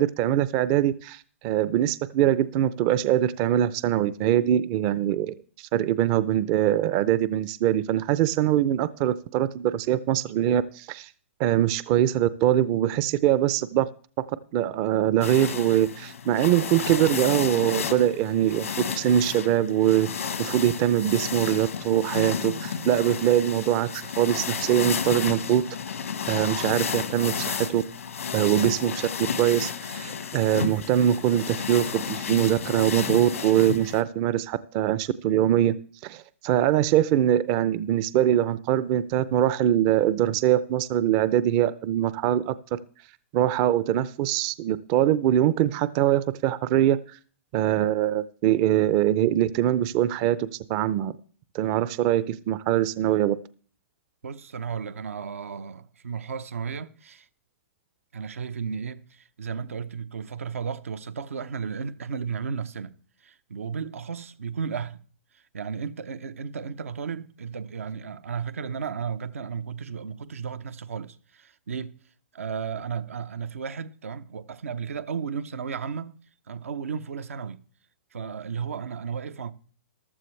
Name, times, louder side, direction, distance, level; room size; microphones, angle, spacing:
voice 1, 0.0-11.1 11.4-13.9 14.5-25.6 26.3-27.8 28.3-29.1 29.4-35.8 36.0-42.8 43.3-47.0 47.5-51.2 51.5-53.4, right 12 dB, 35° right, 0.5 m, -23 dB
sound 1, 15.2-34.0, left 6 dB, 90° left, 1.3 m, -32 dB
voice 2, 54.2-57.3 58.1-62.9 63.2-65.0 65.3-71.9 72.3-76.2 76.5-77.6 78.1-79.5, right 6 dB, 85° right, 0.8 m, -34 dB
14.5 x 12.5 x 3.2 m
hypercardioid pair, 135°, 7 cm